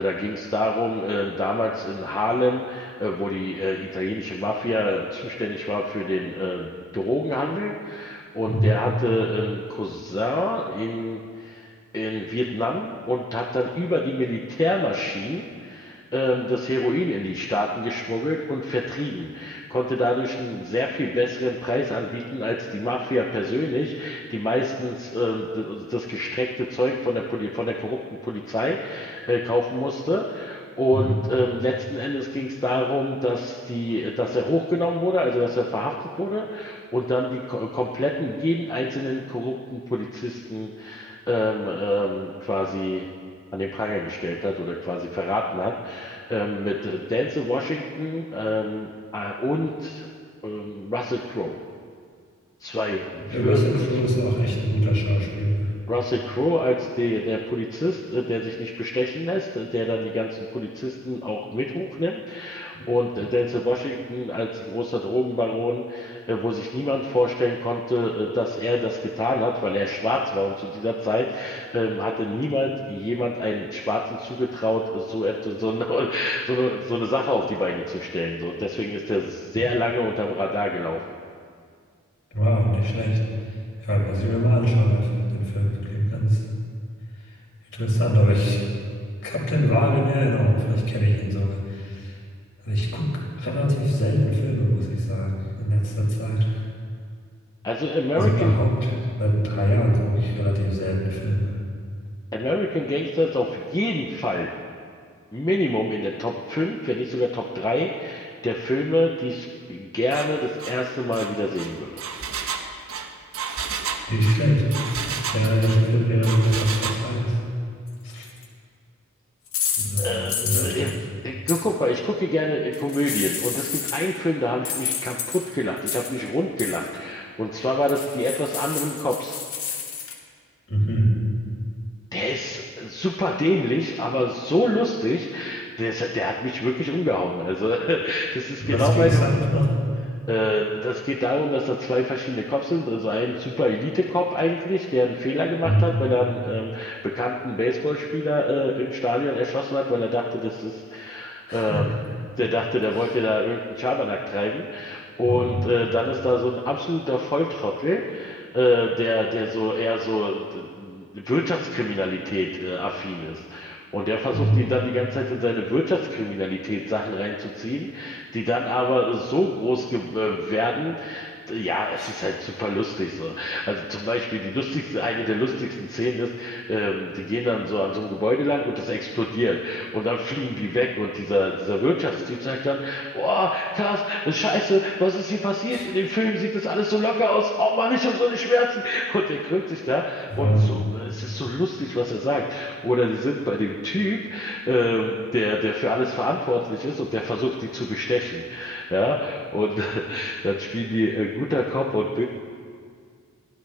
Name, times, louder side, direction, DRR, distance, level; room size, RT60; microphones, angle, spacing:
voice 1, 0.0-11.7 11.9-28.0 28.3-43.1 43.5-50.1 50.4-51.6 52.6-54.0 55.9-81.0 97.6-98.5 102.3-104.5 105.3-112.0 120.0-120.9 121.2-129.3 132.1-139.2 140.3-151.9 152.4-202.2, left 1 dB, 15° left, -1 dB, 0.8 m, -26 dB
voice 2, 53.3-55.7 62.7-62.9 82.3-83.2 83.5-83.6 83.8-86.4 87.7-88.6 89.2-92.2 92.6-96.6 98.2-98.9 99.2-101.5 114.1-115.0 115.3-117.5 118.0-118.3 119.8-120.2 120.4-120.8 127.5-127.6 130.7-131.1 138.6-139.8 145.6-145.9 151.5-152.0 155.2-155.6 164.3-164.6 172.0-172.1 185.7-185.9 190.4-190.8, equal, 60° left, -4 dB, 5.1 m, -22 dB
Engine, 110.1-110.3 110.6-110.8 111.1-115.8 116.2-117.0, right 6 dB, 85° right, 1.3 m, -31 dB
bullet cases, 118.2-118.4 119.5-121.0 121.5-121.6 122.7-124.2 124.6-126.3 126.6-126.9 127.9-130.1, left 8 dB, 75° left, 2.3 m, -29 dB
23.0 x 16.5 x 3.6 m, 2.1 s
head